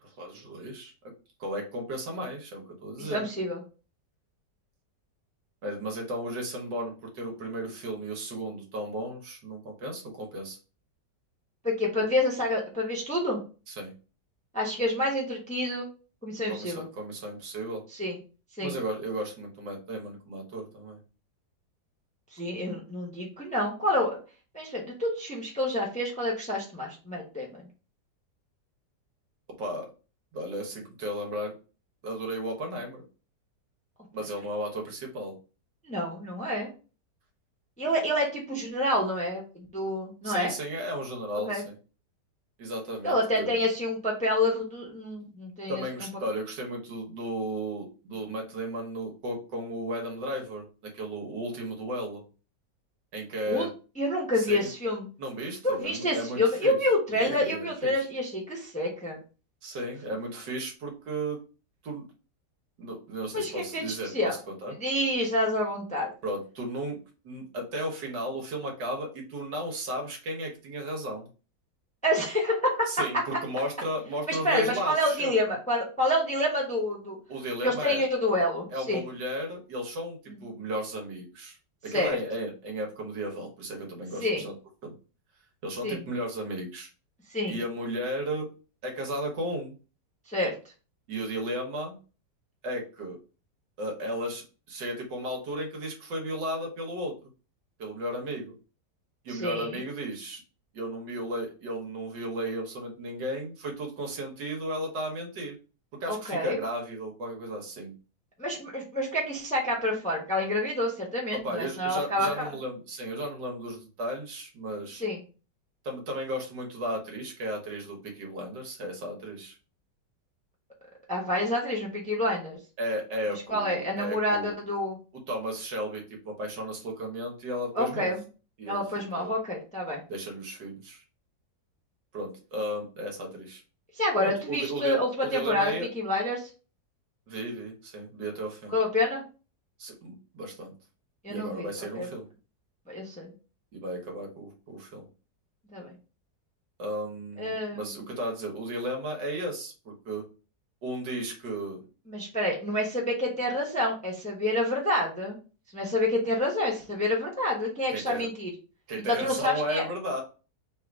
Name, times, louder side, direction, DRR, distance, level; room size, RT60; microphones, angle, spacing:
voice 1, 0.0-0.9 1.4-3.2 5.6-10.6 12.0-12.1 13.7-13.9 16.5-17.8 18.6-21.0 29.6-29.9 30.3-31.5 32.0-33.0 34.1-35.3 40.2-41.7 42.6-43.5 45.7-52.2 53.1-53.7 54.3-54.7 55.2-56.8 57.1-58.1 59.6-61.4 61.8-62.0 62.8-64.7 66.2-67.0 67.2-71.3 72.9-75.6 77.3-78.0 78.4-78.5 78.7-81.6 81.8-84.5 84.8-84.9 85.6-86.9 87.5-88.5 88.8-89.7 91.1-92.0 92.6-93.2 93.8-97.1 97.8-98.5 99.2-100.4 100.7-105.5 106.0-107.9 111.4-115.0 115.8-119.6 122.8-124.5 125.3-128.1 128.6-128.8 129.1-129.3 130.1-131.0 132.1-133.6 134.2-135.9 137.3-138.7 139.8-140.7 141.3-142.3 143.7-145.1 146.8-150.2 150.8-151.8 157.9-158.3 158.9-160.2, right 1 dB, 75° right, 1 dB, 1.8 m, -34 dB
voice 2, 3.0-3.6 11.6-13.4 14.5-15.9 16.2-16.8 18.0-18.2 18.6-18.7 22.3-24.2 24.5-27.6 35.8-36.7 37.8-40.5 41.5-41.6 43.0-46.1 53.5-53.7 54.0-55.1 55.6-59.2 63.3-64.3 64.8-66.1 72.0-72.9 74.3-77.2 77.6-79.0 81.9-82.2 84.2-84.4 85.8-86.0 87.3-87.6 90.3-90.5 99.3-99.8 106.1-106.6 108.4-112.5 115.0-115.2 121.1-122.6 123.5-125.0 127.7-128.2 128.7-130.0 133.9-136.4 138.7-139.2 141.2-141.7 141.9-142.1 142.9-143.3 145.7-145.9 147.4-147.9 152.1-155.4 155.7-158.5 159.1-159.9, left 1 dB, 5° left, -2 dB, 0.8 m, -28 dB
3.8 x 2.5 x 4.6 m, 0.34 s
omnidirectional pair, 1.9 m